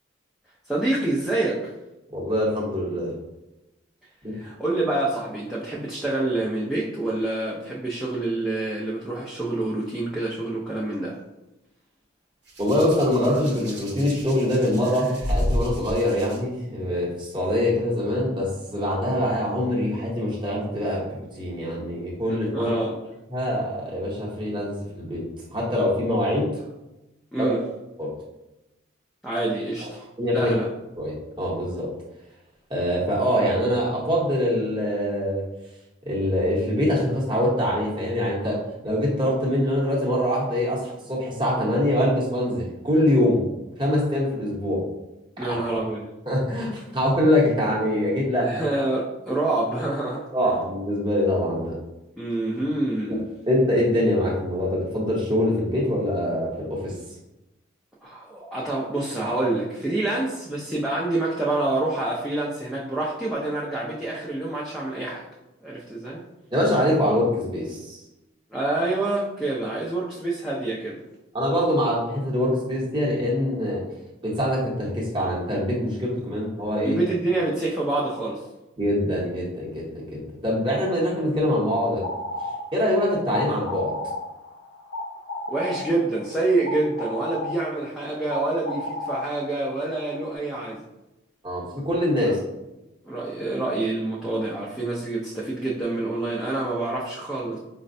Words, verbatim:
صديقي ازيك؟ والله الحمد لله. قول لي بقى يا صاحبي، انت بتحب تشتغل من البيت ولا بتحب الشغل اللي اللي بتروح الشغل وروتين كده شغل وكلام من ده؟ والله بص انا ما جربتش من روتين الشغل ده من مره في حياتي وانا صغير يعني في السعوديه كده زمان، بس بعدها بقى عمري في حياتي ما اشتغلت بقى بروتين، يعني كل شغل اه. ها يا باشا فريلانس في البيت حتى لو في مواعيد ببقى امم. برضه. عادي قشطه. الدنيا لا فريلانس لا. شويه، اه بالظبط. آه فاه يعني انا افضل ال ال- في البيت عشان خلاص اتعودت عليه، فاهم؟ يعني انت لو جيت طلبت مني انا دلوقتي مره واحده ايه اصحى الصبح الساعه تمانية والبس وانزل كل يوم خمس ايام في الاسبوع يا نهار ابيض. هقول لك يعني اكيد لا. رعب. صعب بالنسبه لي طبعا ده. امم. انت ايه الدنيا معاك في الموضوع ده؟ بتفضل الشغل في البيت ولا في الاوفيس؟ طب بص هقول لك فريلانس، بس يبقى عندي مكتب انا اروح فريلانس هناك براحتي، وبعدين ارجع بيتي اخر اليوم ما عادش اعمل اي حاجه. عرفت ازاي؟ يا باشا عليك وعلى الورك سبيس. ايوه كده، عايز ورك سبيس هاديه كده. انا برضو مع حته الورك سبيس دي لان بتساعدك في التركيز فعلا. انت البيت مشكلته كمان ان هو ايه؟ البيت الدنيا بتسيح في بعض خالص. جدا جدا جدا جدا. طب احنا بما ان احنا بنتكلم عن بعد، ايه رايك في التعليم عن بعد؟ وحش جدا، سيء جدا، ولا بيعمل حاجة ولا بيفيد في حاجة ولا له أي عايزة. اه مش لكل الناس. رأي رأيي المتواضع، في ناس بتستفيد جدا من الأونلاين، أنا ما بعرفش خالص.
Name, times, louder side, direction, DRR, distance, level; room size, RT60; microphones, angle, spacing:
voice 1, 0.7-1.7 4.3-11.2 22.3-23.0 27.3-27.6 29.2-30.1 30.3-30.7 45.4-46.1 48.4-50.2 52.2-53.2 58.0-65.3 65.6-66.2 68.5-71.0 76.8-78.5 85.5-90.9 92.2-92.3 93.0-97.6, right 2 dB, ahead, -7 dB, 0.4 m, -27 dB
voice 2, 2.1-3.1 4.2-4.4 12.6-21.0 21.3-22.7 23.3-25.2 25.5-26.5 27.4-27.5 28.0-28.1 30.2-30.5 31.0-31.9 32.7-35.4 36.0-38.6 38.8-43.4 43.8-44.8 46.3-48.5 50.3-51.7 53.5-56.9 66.5-68.0 71.3-73.8 74.2-77.0 78.8-82.0 82.7-83.9 91.4-92.4, left 1 dB, 25° right, -5 dB, 0.8 m, -24 dB
Hands, 12.5-16.4 17.4-17.6, equal, 55° right, 0.8 m, -31 dB
sound 1, 81.6-90.3, left 2 dB, 60° left, 0.5 m, -34 dB
4.9 x 2.1 x 2.6 m, 0.96 s
head